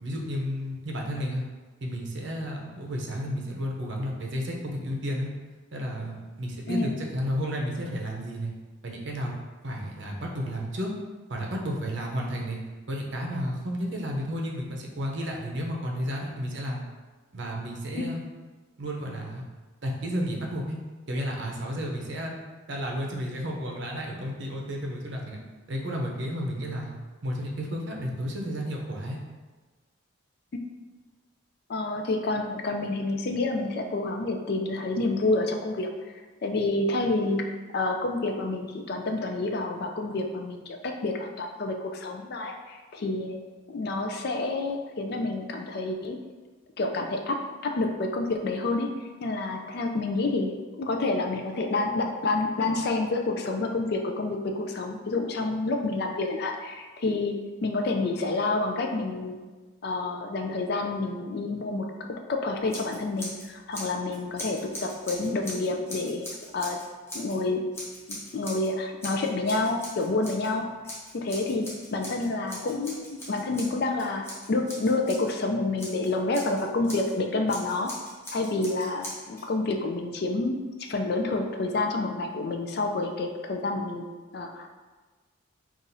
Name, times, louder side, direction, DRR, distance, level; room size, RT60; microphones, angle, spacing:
voice 1, 0.0-1.4 1.8-5.3 5.7-8.5 8.8-9.3 9.6-10.9 11.3-12.6 12.9-16.8 17.3-18.2 18.8-19.4 19.8-20.8 21.1-22.3 22.7-25.4 25.7-26.9 27.2-29.2, equal, 60° right, -1 dB, 0.6 m, -32 dB
voice 2, 31.7-35.9 36.4-37.4 37.7-43.4 43.7-46.2 46.8-48.9 49.2-50.5 50.8-57.4 57.6-59.4 59.8-61.9 62.3-66.3 66.5-66.8 67.1-67.6 68.1-70.7 71.1-77.9 78.3-80.6 80.9-84.0 84.3-84.7, left 2 dB, 50° left, 3 dB, 0.4 m, -28 dB
Scissors, 62.7-63.5 63.7-67.4 67.7-68.7 69.0-70.5 70.8-75.3 75.8-77.1 77.5-79.4, equal, 10° left, 0.7 m, -41 dB
5.7 x 2.4 x 2.6 m, 1.3 s
head